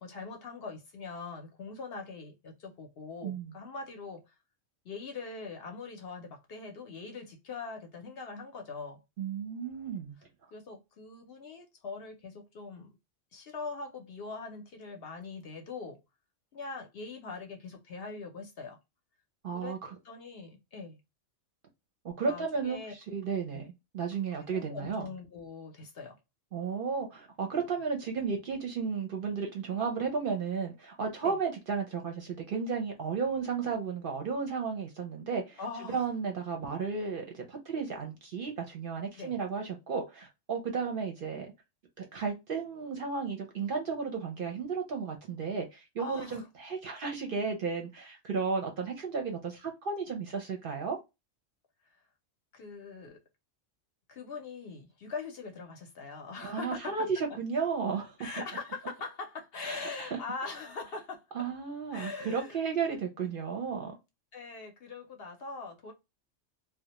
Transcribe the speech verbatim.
뭐 잘못한 거 있으면 공손하게 여쭤보고 그러니까 음. 한마디로 예의를 아무리 저한테 막대해도 예의를 지켜야겠다는 생각을 한 거죠. 음. 그래서 그분이 저를 계속 좀 싫어하고 미워하는 티를 많이 내도 그냥 예의 바르게 계속 대하려고 했어요. 아 그 그랬더니 예. 어 그렇다면은 나중에 혹시 네네. 나중에 한 어떻게 번 됐나요? 정도 됐어요. 어. 아 그렇다면은 지금 얘기해 주신 부분들을 좀 종합을 해 보면은 아 네. 처음에 직장에 들어가셨을 때 굉장히 어려운 상사분과 어려운 상황에 있었는데 아. 주변에다가 말을 이제 퍼뜨리지 않기가 중요한 네. 핵심이라고 하셨고 어 그다음에 이제 그 갈등 상황이 좀 인간적으로도 관계가 힘들었던 것 같은데 요거를 좀 아. 해결하시게 된 그런 어떤 핵심적인 어떤 사건이 좀 있었을까요? 그 그분이 육아휴직을 들어가셨어요. 아 사라지셨군요. 아. 아 그렇게 해결이 됐군요. 예. 그러고 나서 도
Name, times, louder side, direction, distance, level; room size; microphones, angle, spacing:
voice 1, 0.0-4.3 4.8-9.0 10.5-12.9 13.3-16.0 16.5-18.8 19.5-21.0 22.3-22.9 23.5-23.7 24.5-26.2 31.2-31.3 35.6-36.1 39.2-39.4 46.0-46.4 52.5-53.2 54.1-57.4 58.2-61.5 61.9-62.6 64.3-65.9, left 4 dB, 60° left, 0.7 m, -42 dB
voice 2, 9.2-10.2 19.4-19.9 22.0-25.1 26.5-35.6 35.9-41.5 42.0-51.0 56.4-58.3 59.6-60.2 61.3-63.9, right 5 dB, 55° right, 0.7 m, -34 dB
2.3 x 2.1 x 2.8 m
omnidirectional pair, 1.3 m